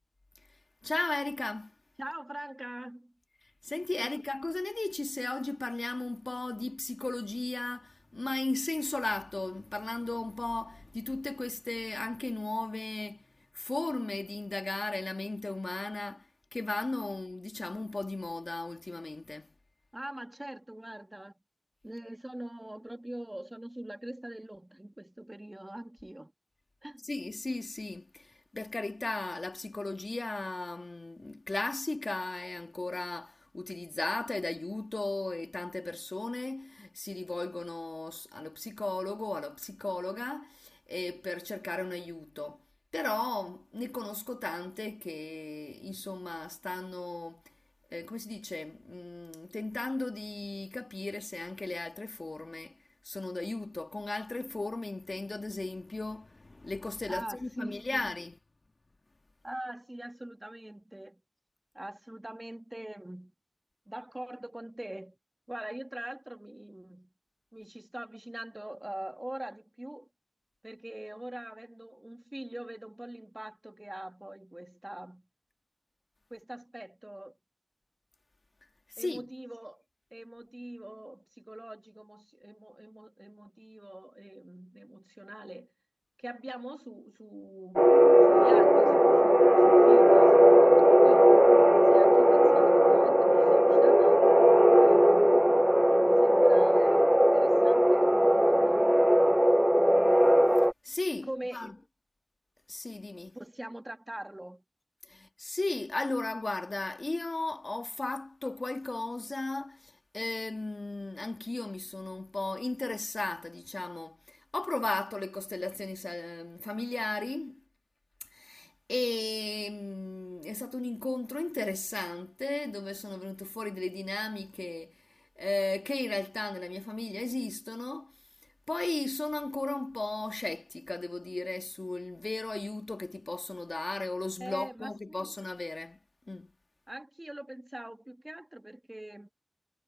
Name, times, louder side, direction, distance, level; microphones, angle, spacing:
voice 1, 0.8-1.7 3.6-13.2 13.5-16.2 16.5-19.5 27.0-42.6 42.9-47.4 47.9-52.8 53.0-58.3 79.0-79.2 100.8-101.7 102.7-103.4 105.1-117.6 118.3-125.0 125.4-128.1 128.7-136.0 136.3-136.5, left 2 dB, 90° left, 1.6 m, -36 dB
voice 2, 2.0-3.1 4.0-4.1 19.9-21.3 21.8-26.3 26.8-27.1 57.1-58.1 59.4-61.2 61.7-63.3 63.9-65.2 65.5-67.1 67.5-70.1 70.6-75.3 76.3-77.4 79.0-79.8 80.1-85.7 86.2-87.9 88.2-91.3 91.9-94.3 94.8-99.4 101.3-101.8 103.3-104.6 134.4-135.3 136.9-139.3, right 1 dB, 30° right, 1.7 m, -43 dB
sound 1, 87.8-100.7, equal, 10° right, 0.4 m, -20 dB
wide cardioid pair, 40°, 0 cm